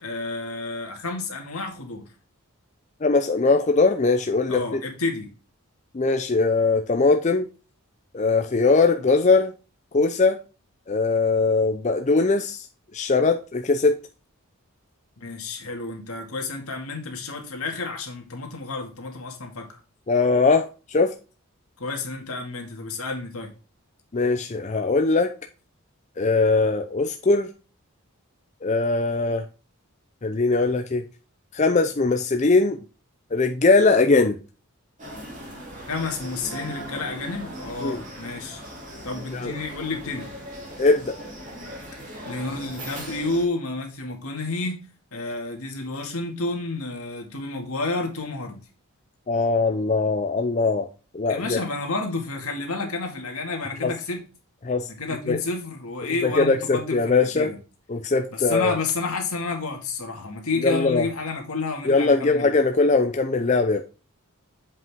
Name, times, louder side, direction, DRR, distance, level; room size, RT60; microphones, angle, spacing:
voice 1, 0.0-2.0 4.5-5.3 15.2-19.8 21.8-23.5 35.9-38.6 39.0-40.3 42.2-44.8 45.1-48.6 51.3-54.2 54.9-57.6 58.3-62.5, left 3 dB, 80° left, 2 dB, 2.1 m, -30 dB
voice 2, 3.0-4.8 5.9-7.5 8.1-9.5 9.9-10.4 10.9-12.7 12.9-14.0 20.1-21.1 24.1-25.3 26.2-27.5 28.6-29.4 30.2-31.0 31.5-32.8 33.3-34.4 37.8-38.0 39.3-39.5 40.8-41.2 49.3-50.9 51.1-51.6 53.8-53.9 54.6-54.9 55.3-55.4 56.2-57.5 57.9-58.8 60.6-61.1 61.8-63.8, left 3 dB, 30° left, 6 dB, 0.5 m, -21 dB
sound 1, 35.0-43.4, equal, 35° right, 3.0 m, -39 dB
7.7 x 5.5 x 3.6 m, 0.34 s
head